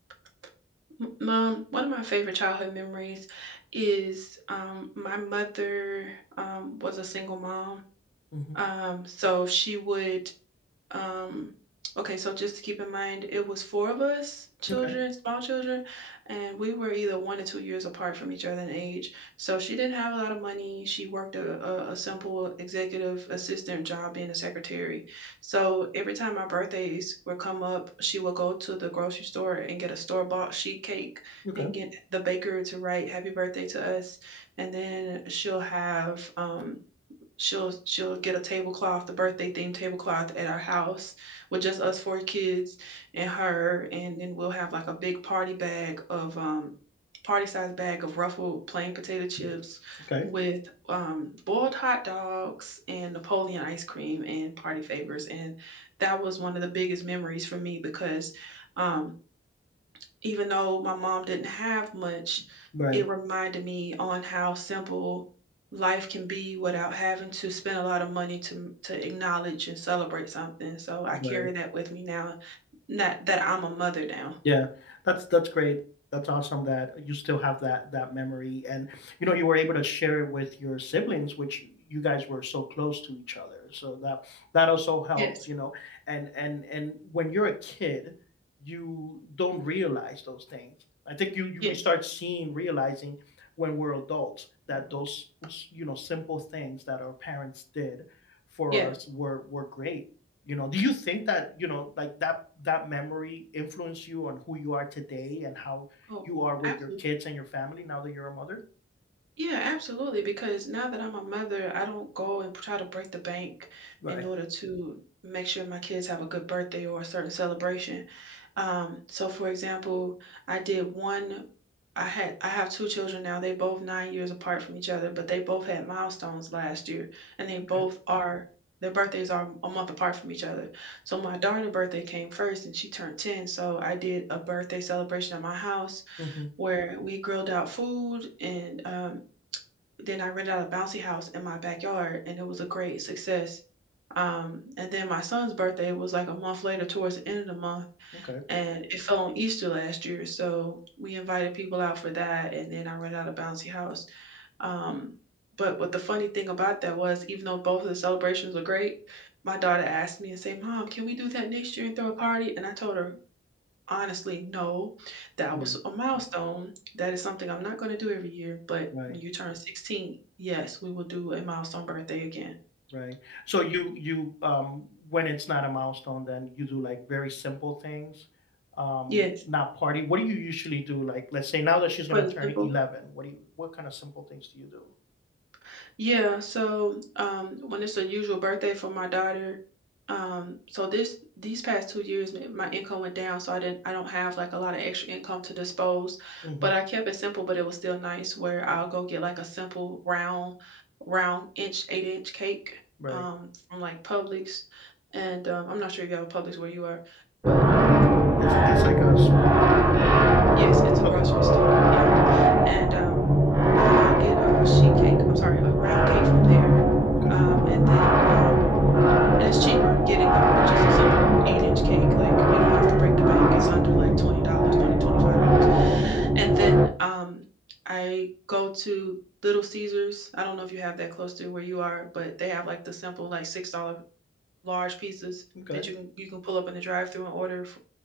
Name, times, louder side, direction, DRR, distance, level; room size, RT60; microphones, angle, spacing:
voice 1, 1.0-7.8 8.5-10.2 10.9-11.5 12.0-36.8 37.4-46.7 47.2-50.6 50.8-59.1 60.2-65.2 65.7-72.6 72.9-74.4 85.2-85.3 91.6-91.8 94.7-94.8 98.7-98.9 106.1-106.2 106.6-106.7 109.4-121.4 122.0-128.4 128.8-139.2 140.0-143.6 144.1-155.1 155.6-163.2 163.9-172.5 179.1-179.3 182.1-182.7 185.6-189.6 190.1-200.8 201.1-202.8 203.1-208.0 208.5-208.9 210.5-213.3 213.8-216.8 217.3-218.7 219.4-227.4 227.8-229.2 229.4-234.0 234.6-235.4 235.7-237.8, right 3 dB, 90° right, 4 dB, 0.6 m, -31 dB
voice 2, 74.4-75.8 76.1-88.1 88.6-90.7 91.1-98.0 98.6-100.0 100.5-105.9 106.2-108.6 114.0-114.2 136.2-136.5 148.1-148.4 165.5-165.7 168.9-169.2 172.9-178.2 178.8-179.2 179.5-184.9 196.4-196.7 203.0-203.3 208.4-209.8 211.0-211.2 212.0-212.1 212.3-212.4 217.2-217.3 223.8-224.2 235.6-235.9, left 3 dB, 65° left, 7 dB, 0.5 m, -30 dB
sound 1, 207.4-226.9, right 1 dB, 20° right, 0.3 m, -19 dB
3.6 x 2.4 x 2.4 m, 0.37 s
head